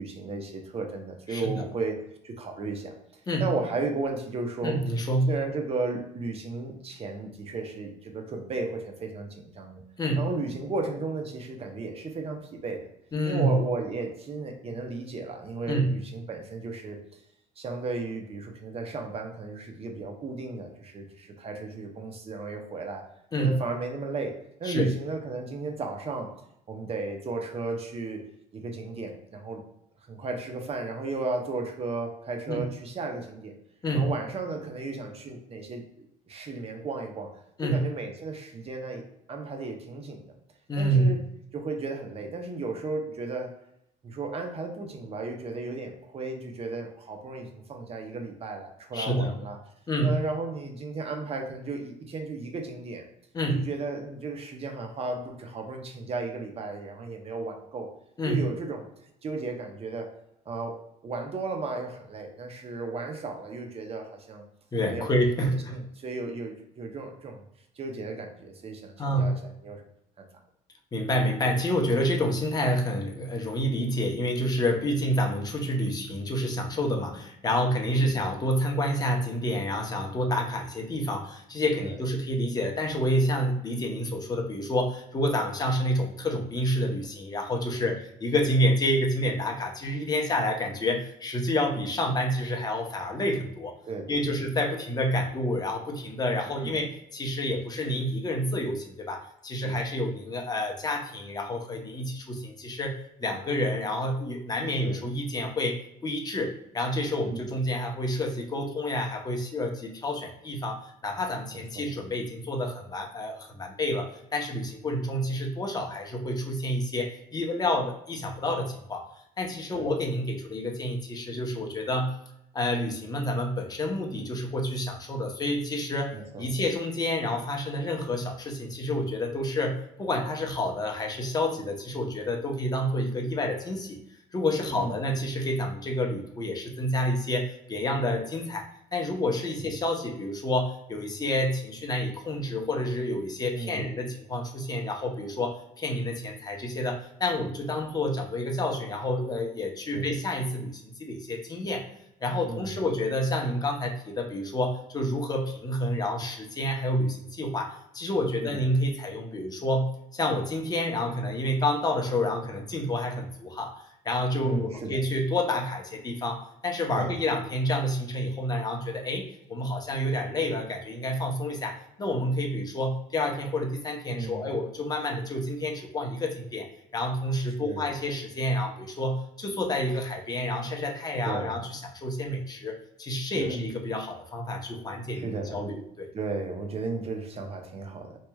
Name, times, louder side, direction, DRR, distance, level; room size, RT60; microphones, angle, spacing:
voice 1, 0.0-3.0 3.4-4.8 5.3-9.8 10.2-12.9 13.2-17.2 17.6-23.0 23.4-26.3 26.7-28.3 28.5-29.6 30.1-33.5 33.9-35.8 36.3-39.0 39.3-40.3 40.8-41.2 41.5-43.6 44.0-49.6 50.0-53.1 53.5-57.9 58.2-58.8 59.2-60.1 60.5-64.4 64.9-65.1 65.4-67.4 67.8-69.8 70.2-70.3 78.0-78.3 81.8-82.0 87.8-88.0 93.9-94.2 96.5-96.8 99.6-99.8 104.8-105.0 107.2-107.5 111.7-111.9 119.7-119.8 126.1-126.5 134.7-135.0 143.5-143.9 149.9-150.1 152.4-152.7 158.4-158.6 164.4-165.0 166.9-167.2 174.1-174.5 177.6-177.9 181.2-181.6 183.3-183.7 185.1-185.8 186.1-188.2, right 3 dB, 35° right, 4 dB, 0.8 m, -34 dB
voice 2, 1.3-1.7 3.3-3.5 4.6-5.3 10.0-10.3 13.1-13.6 14.7-14.8 15.7-16.0 23.3-23.6 24.6-24.9 32.5-32.7 33.8-34.1 37.6-37.8 40.7-41.2 48.9-49.4 49.9-50.2 53.3-53.6 58.2-58.4 64.7-65.8 69.0-69.4 70.9-93.7 94.1-119.1 119.4-122.2 122.5-134.0 134.3-151.9 152.2-176.7 176.9-186.1, equal, 25° left, 2 dB, 0.8 m, -29 dB
4.6 x 2.8 x 2.2 m, 0.77 s
cardioid pair, 110°, 17 cm